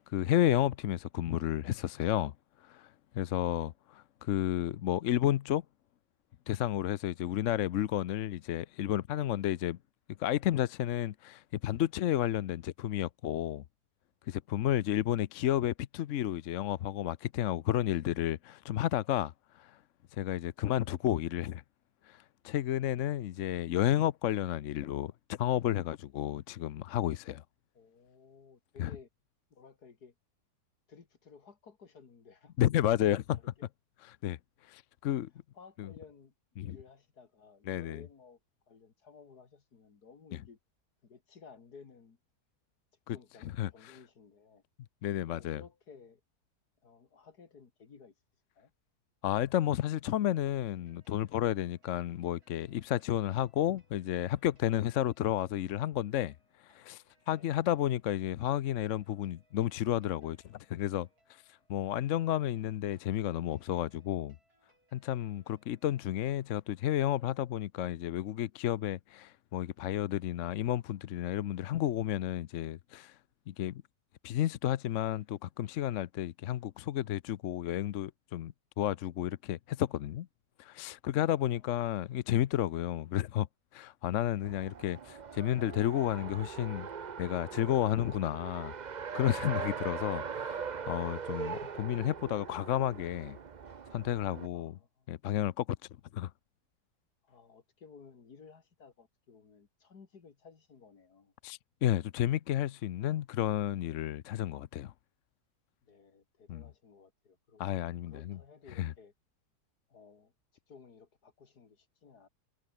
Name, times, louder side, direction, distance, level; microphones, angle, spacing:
voice 1, 0.0-2.3 2.7-2.9 3.1-3.7 4.2-5.6 6.5-9.8 10.2-13.6 14.3-19.3 19.6-19.7 20.2-21.6 22.1-22.2 22.4-27.4 28.8-28.9 32.6-33.2 34.2-34.4 34.7-35.3 35.8-35.9 36.6-36.8 37.7-38.0 43.1-43.2 43.6-43.7 45.0-45.6 49.2-56.3 56.7-61.1 61.7-64.4 64.9-73.1 73.5-73.8 74.2-80.3 80.6-83.5 83.7-86.9 87.2-88.7 89.1-93.4 93.9-94.7 95.1-95.6 96.1-96.3 101.4-104.9 106.5-106.6 107.6-108.4 108.8-108.9, left 12 dB, 60° left, 0.9 m, -31 dB
voice 2, 27.7-29.1 29.5-30.1 30.9-32.6 33.0-33.7 35.5-36.3 36.6-38.4 38.7-40.6 41.0-42.2 43.1-44.6 45.3-46.2 46.8-48.1 48.5-48.7 57.3-57.5 81.5-82.0 94.5-95.1 97.2-101.3 105.8-107.6 108.1-109.1 109.9-110.3 110.7-112.3, left 5 dB, 75° left, 2.8 m, -56 dB
sound 1, 50.3-66.2, right 2 dB, 70° right, 8.4 m, -73 dB
Race car auto racing, 84.4-94.5, right 6 dB, 40° right, 0.7 m, -41 dB
omnidirectional pair, 1.7 m